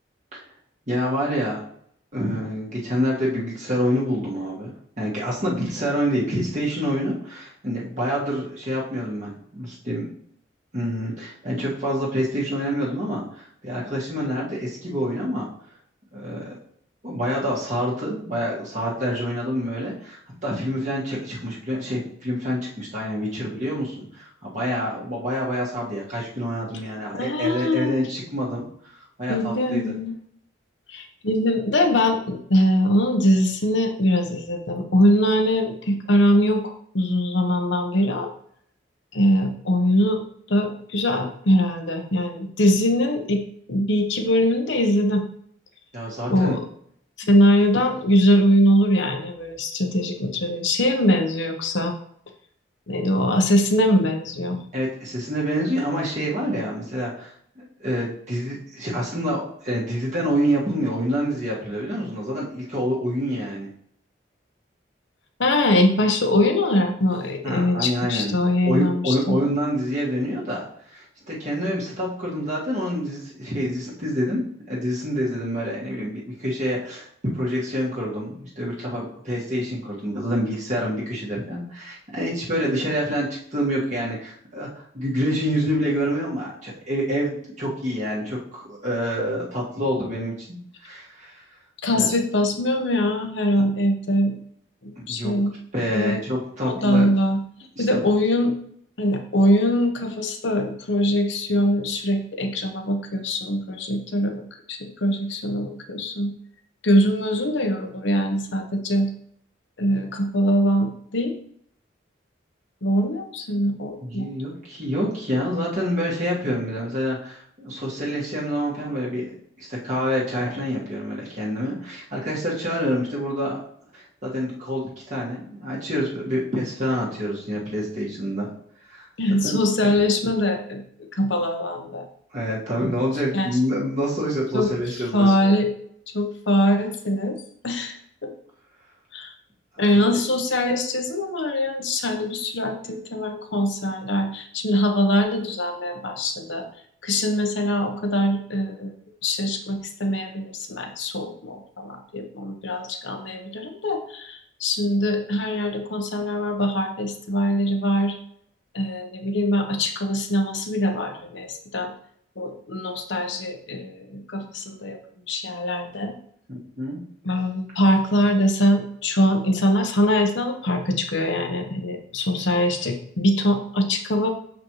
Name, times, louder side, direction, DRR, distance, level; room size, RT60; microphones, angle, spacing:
voice 1, 0.9-1.6 2.1-10.1 10.7-15.5 16.1-16.6 17.0-28.6 29.2-29.8 45.9-46.6 54.7-63.7 67.4-68.3 68.6-70.7 70.9-74.4 74.7-77.1 77.3-90.3 90.8-91.4 91.9-92.1 95.1-95.4 95.7-97.1 97.8-98.0 114.0-119.3 119.6-123.6 123.9-128.5 128.9-129.0 129.4-129.6 132.3-135.5 139.9-140.2 166.5-167.0, equal, 40° right, -6 dB, 1.6 m, -27 dB
voice 2, 27.1-28.0 29.3-30.2 30.9-36.6 36.9-38.3 39.1-40.2 40.5-43.4 43.7-45.2 46.3-46.6 47.3-51.9 52.9-54.6 65.4-69.4 91.8-94.4 94.8-95.5 95.9-96.2 96.6-97.4 97.8-98.5 99.0-106.3 106.8-109.1 109.8-111.3 112.8-114.3 129.2-130.8 131.1-132.1 133.3-133.5 134.5-134.7 135.1-135.7 136.1-137.4 137.6-137.9 138.2-138.3 139.1-139.3 139.8-146.7 147.0-148.9 149.2-158.2 158.7-161.9 162.4-165.0 165.3-166.2 167.2-174.3, left 1 dB, 75° left, 5 dB, 1.0 m, -22 dB
7.0 x 5.2 x 3.1 m, 0.65 s
head